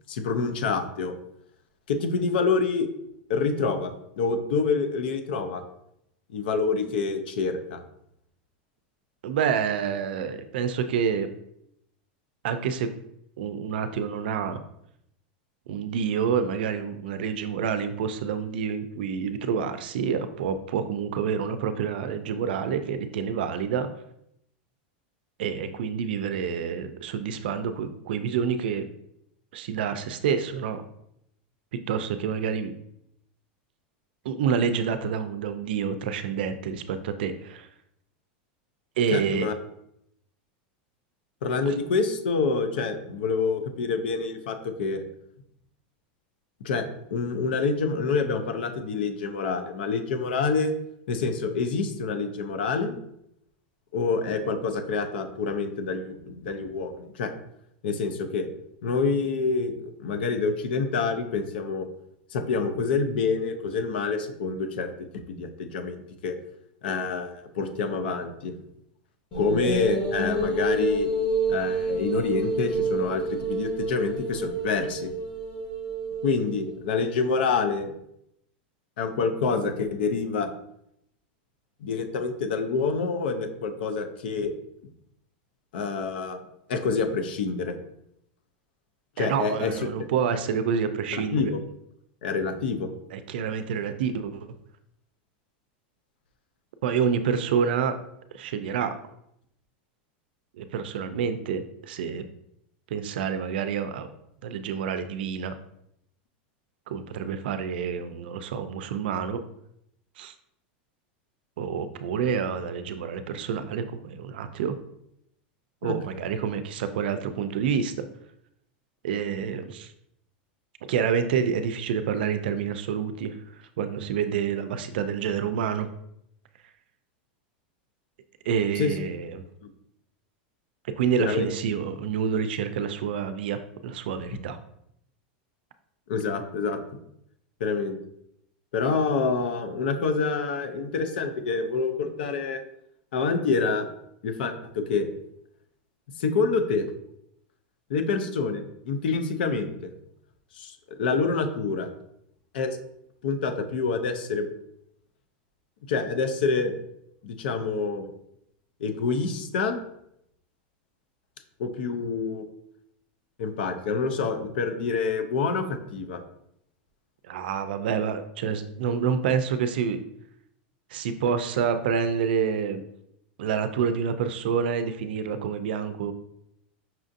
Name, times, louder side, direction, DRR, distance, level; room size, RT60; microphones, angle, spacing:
voice 1, 0.1-1.1 1.9-2.9 3.3-5.6 6.3-7.8 39.1-39.5 41.4-45.0 46.6-46.9 47.1-50.7 51.1-53.0 53.9-57.3 57.8-58.5 58.8-61.9 62.3-66.4 66.8-68.5 69.3-71.1 71.5-75.1 76.2-77.9 79.0-80.5 81.8-84.5 85.7-86.4 86.7-87.7 89.2-89.9 91.1-91.6 92.2-92.9 115.8-115.9 128.8-128.9 129.6-129.7 131.2-131.5 136.1-136.8 137.6-138.0 138.7-142.6 143.1-143.9 144.2-145.1 146.2-146.8 147.9-149.9 150.5-151.9 152.5-152.8 153.2-154.5 155.9-156.7 157.2-158.1 158.8-159.8 161.6-162.4 163.4-166.2, left 4 dB, 80° left, 8 dB, 0.5 m, -27 dB
voice 2, 9.2-11.3 12.4-12.9 13.4-14.6 15.7-23.9 25.4-28.9 29.5-30.8 31.7-32.8 34.2-37.7 39.0-39.5 89.2-91.4 93.1-94.5 96.8-98.0 98.3-98.9 100.6-102.2 102.9-104.1 104.4-105.5 106.9-109.4 110.2-110.3 111.6-114.8 115.8-117.9 119.0-119.9 120.9-123.4 123.8-125.9 128.5-129.4 131.0-134.6 167.3-170.0 170.9-172.8 173.4-176.1, right 7 dB, 75° right, 10 dB, 0.4 m, -28 dB
sound 1, 69.3-76.7, right 2 dB, 25° left, 1.0 m, -28 dB
5.6 x 2.5 x 2.6 m, 0.76 s
supercardioid pair, 170°, 5 cm